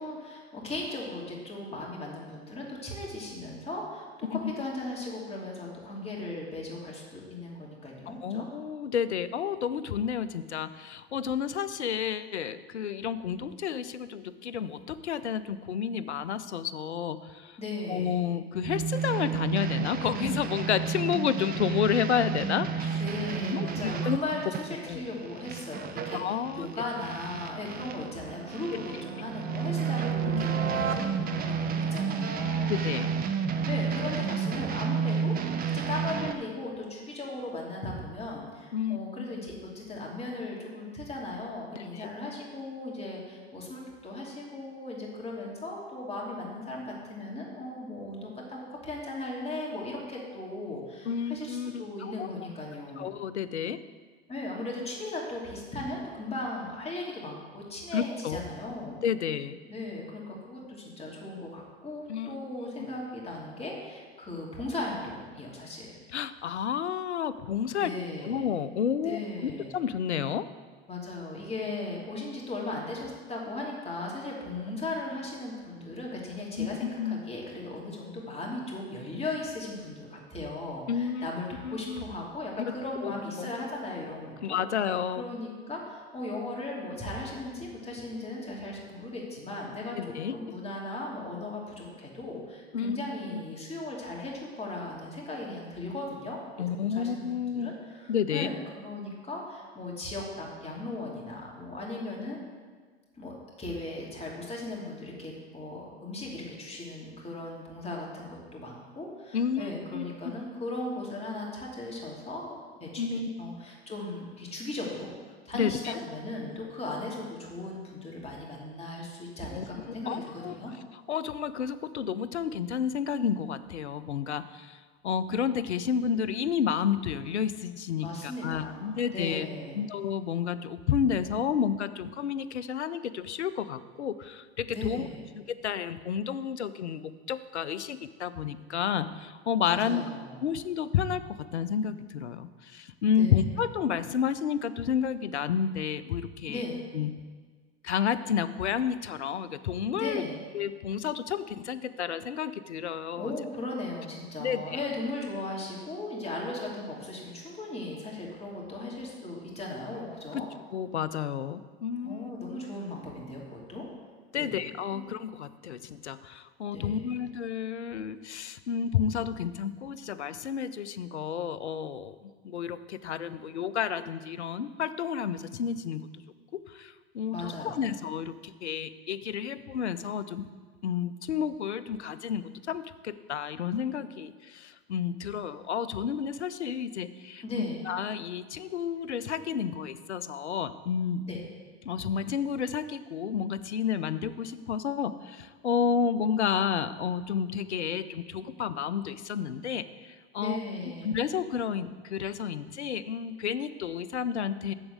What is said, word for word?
어 개인적으로 이제 좀 마음이 맞는 분들은 또 친해지시면서 또 커피도 한 잔 하시고 그러면서 또 관계를 맺어 갈 수도 있는 거니깐요. 그죠? 어 네네. 어 너무 좋네요 진짜. 어 저는 사실 그 이런 공동체 의식을 좀 느끼려면 어떻게 해야 되나 좀 고민이 많았어서 어 네. 그 '헬스장을 다녀야 되나? 거기서 뭔가 친목을 좀 도모를 해 봐야 되나?' 네 그런 맞아요. 그 말도 사실 드리려고 했어요. 이렇게 아 네. 요가나 예 그런 거 있잖아요. 그룹으로 좀 하는 거 헬스장으로 이렇게 모여서 하는 거 있잖아요. 네네. 네 그런 데 가시면 아무래도 같이 땀을 흘리고 또 주기적으로 만나다 보면 음. 어 그래도 이제 어쨌든 안면을 조금 트잖아요. 그냥 네네. 인사를 하시고 이제 뭐 스몰톡도 하시고 이제 그러면서 또 마음이 맞는 사람 같으면은 "어 뭐 운동 끝나고 커피 한 잔 할래?" 뭐 이렇게 또 음. 하실 수도 있는 어 거니깐요. 그쵸. 네네. 예 아무래도 취미가 또 비슷하면 또 금방 할 얘기도 많고 그렇죠. 친해지잖아요. 네네. 네 그러니까 그것도 진짜 좋은 것 같고 또 음. 생각이 나는 게 그 봉사활동이에요 사실. 아 봉사활동이요? 네. 오 그것도 참 네. 좋네요. 맞아요. 이게 오신 지 또 얼마 안 되셨다고 하니까 사실 봉사를 하시는 분들은 그러니까 그냥 제가 음. 생각하기에 그래도 어느 정도 마음이 좀 열려 있으신 분들 같아요. 음. 남을 돕고 싶어 하고 약간 그렇죠, 그런 마음이 그렇죠. 있어야 하잖아요 이런 그 것도. 맞아요. 그러니까 어 영어를 뭐 잘하시는지 못하시는지는 제가 잘 모르겠지만 내가 네네. 쪼끔 문화나 뭐 언어가 부족해도 음. 굉장히 수용을 잘 해 줄 거라는 생각이 그냥 들거든요 이렇게 봉사하시는 어 분들은. 네네. 예 그러니까 뭐 지역 양 양로원이나 뭐 아니면은 뭐 이렇게 왜 잘 못 사시는 분들이 이렇게 뭐 음식 이렇게 주시는 그런 봉사 같은 것도 많고 음. 예 그러니까는 그런 곳을 하나 찾으셔서 예 취미 어 음. 좀 이렇게 주기적으로 네네. 다니시다 보면은 또 그 안에서도 좋은 분들을 많이 만날 수 있지 않을까 그런 어. 아. 생각이 들거든요. 어 정말 그래서 그것도 너무 참 괜찮은 생각인 것 같아요. 뭔가 어 그런 데 계신 분들은 이미 마음이 또 열려 있으시니까 맞습니다. 네네 좀 네. 더 뭔가 좀 오픈돼서 뭔가 좀 커뮤니케이션 하는 게 좀 쉬울 것 같고 이렇게 도움을 네. 주겠다는 공동적인 목적과 의식이 있다 보니까 어 말하는 게 맞아요. 훨씬 더 편할 것 같다는 생각이 들어요. 음 네. 봉사활동 말씀하시니까 또 생각이 나는데 뭐 이렇게 네. 음 강아지나 고양이처럼 이렇게 동물 네. 이렇게 봉사도 참 괜찮겠다라는 생각이 들어요. 제가 어 그러네요 진짜. 네네. 예 동물 좋아하시고 이제 알러지 같은 거 없으시면 충분히 사실 그런 것도 하실 수 있잖아요. 그죠? 그쵸. 맞아요. 음. 어 너무 좋은 방법인데요 그것도. 네네. 네. 어 그런 것 같아요 진짜. 어 네. 동물들 음 봉사도 괜찮고 진짜 말씀해 주신 거 어 뭐 이렇게 다른 뭐 요가라든지 이런 활동을 하면서 친해지는 것도 좋고 어 맞아요. 도서관에서 이렇게 얘기를 해 보면서 좀 음 '친목을 좀 가지는 것도 참 좋겠다.' 이런 생각이 음 들어요. 아 저는 근데 사실 이제 네. 뭔가 이 친구를 사귀는 거에 있어서 음 네. 어 정말 친구를 사귀고 뭔가 지인을 만들고 싶어서 어 뭔가 어 좀 되게 좀 조급한 마음도 있었는데 어 네. 그래서 그러인 그래서인지 음 괜히 또 이 사람들한테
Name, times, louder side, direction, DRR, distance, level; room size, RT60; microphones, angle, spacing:
voice 1, 0.0-8.5 17.6-18.2 23.0-32.7 33.3-53.1 54.3-59.0 59.7-66.0 67.8-68.4 69.0-69.7 70.9-84.6 85.2-97.3 97.5-102.4 103.1-115.1 115.4-120.7 128.0-129.8 134.7-135.2 139.6-140.5 143.1-143.4 146.5-146.8 149.9-150.4 153.1-160.5 162.0-163.9 164.3-164.5 166.7-167.1 177.3-177.8 187.4-187.8 191.3-191.4 200.4-201.1, left 2 dB, 20° left, -2 dB, 2.9 m, -37 dB
voice 2, 8.2-17.6 17.9-23.0 23.5-24.2 24.9-25.0 26.1-26.7 28.7-28.8 30.3-30.4 32.7-33.1 38.7-39.0 41.9-42.1 51.1-52.3 53.0-53.8 57.9-58.4 59.0-59.6 62.1-62.4 66.1-67.9 68.2-70.5 76.6-76.7 77.0-77.2 80.9-81.3 81.6-82.0 83.0-83.5 84.4-85.2 90.0-90.4 92.7-93.0 93.3-93.4 96.6-97.7 98.1-98.5 109.3-110.0 113.0-113.3 115.5-116.0 119.5-120.5 121.1-129.5 129.7-135.1 135.5-140.0 140.4-141.3 141.5-146.6 146.9-147.1 147.8-150.2 150.5-153.3 154.4-154.8 160.3-160.4 160.7-162.3 164.3-176.1 176.5-180.5 180.8-191.2 191.8-200.6 201.0-204.7, left 8 dB, 85° left, 14 dB, 0.6 m, -31 dB
sound 1, 18.6-28.1 28.5-36.3, right 6 dB, 25° right, 0.8 m, -31 dB
sound 2, 25.3-31.7, right 7 dB, 85° right, 0.8 m, -39 dB
7.7 x 7.3 x 8.0 m, 1.5 s
hypercardioid pair, 90°, 33 cm